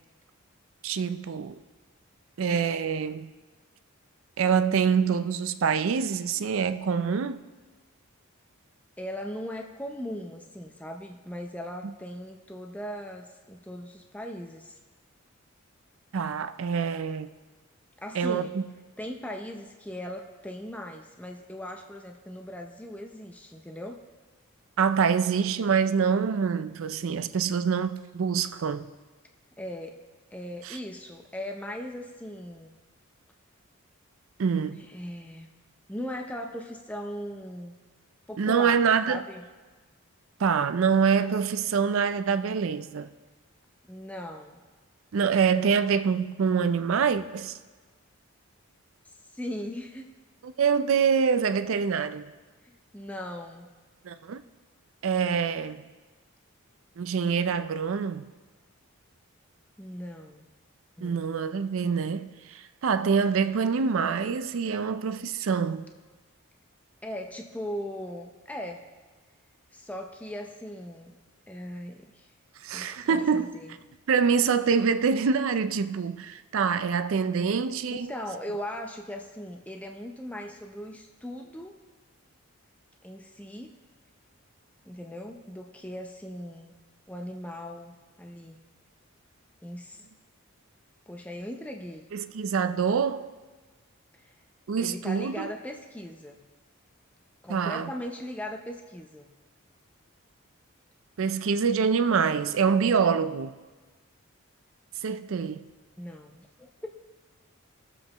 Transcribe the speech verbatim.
Tipo, é, ela tem em todos os países, assim, é comum? Ela não é comum, assim, sabe? Mas ela tem em todas, em todos os países. Tá, é, ela, Assim, tem países que ela tem mais, mas eu acho, por exemplo, que no Brasil existe, entendeu? ah, tá, existe, mas não muito, assim, as pessoas não buscam. É, é isso, é mais assim, Hum. não é aquela profissão Não é popular, nada, sabe? tá, não é profissão na área da beleza. Não. Não, é, tem a ver com, com animais? Sim. Meu Deus, é veterinário. Não. Não. É engenheiro agrônomo? Não. Não, nada a ver, né? Tá, tem a ver com animais e é uma profissão. É, tipo, é. Só que assim, ai, como que eu posso dizer? Pra mim só tem veterinário, tipo, tá, é atendente. Então, eu acho que assim, ele é muito mais sobre o estudo em si, entendeu? Do que assim, o animal ali em si. Poxa, aí eu entreguei. Pesquisador, o Ele tá ligado à estudo, pesquisa. tá, Completamente ligado à pesquisa. pesquisa de animais, é um biólogo. Acertei. Não.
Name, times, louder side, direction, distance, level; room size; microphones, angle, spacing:
voice 1, 0.8-1.6 2.4-3.3 4.4-7.4 16.1-17.3 18.1-18.6 24.8-28.9 30.6-30.8 34.4-34.8 38.4-39.2 40.4-43.1 45.1-47.5 50.4-52.3 54.0-54.4 55.0-55.8 57.0-58.3 61.0-65.9 72.6-73.5 74.1-78.1 92.1-93.3 94.7-95.5 97.5-97.9 101.2-103.6 105.0-105.7, right 6 dB, 65° right, 0.4 m, -25 dB
voice 2, 9.0-14.8 18.0-18.5 19.0-24.0 29.6-30.0 30.3-32.7 34.4-35.5 35.9-37.8 38.3-38.8 39.1-39.4 43.9-44.6 49.3-50.1 52.6-53.7 59.8-60.5 61.0-61.2 67.0-68.8 69.7-71.1 71.5-72.3 72.7-73.8 77.9-81.8 83.0-83.8 84.9-86.8 87.1-88.6 89.6-90.0 91.1-92.0 94.2-94.3 94.8-96.4 97.4-99.3 106.0-106.9, equal, 5° left, 0.5 m, -39 dB
21.0 x 7.5 x 2.9 m
head